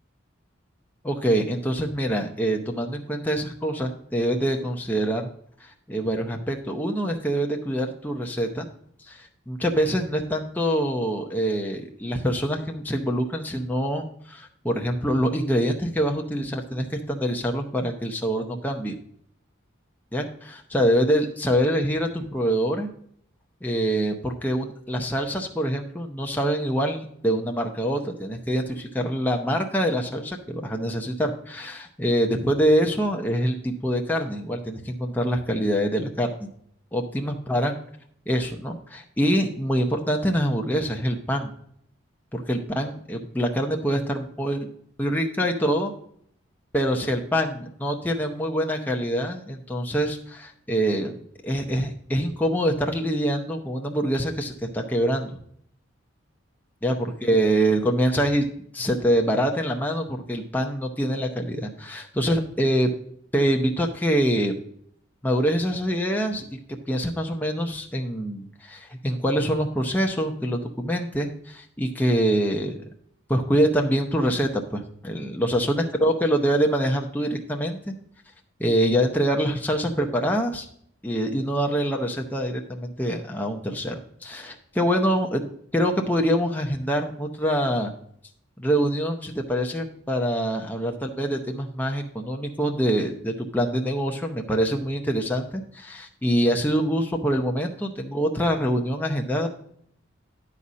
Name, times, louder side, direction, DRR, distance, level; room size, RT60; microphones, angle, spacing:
voice 1, 1.0-5.3 5.6-8.7 9.0-19.0 20.1-22.9 23.6-36.5 36.9-37.7 38.3-41.5 42.3-44.7 45.0-45.9 46.7-55.4 56.8-58.5 58.7-62.9 63.3-64.6 65.2-72.8 73.3-77.9 78.6-80.7 81.0-87.9 88.6-99.5, equal, 10° left, 2 dB, 0.7 m, -25 dB
10.5 x 4.2 x 6.2 m, 0.66 s
head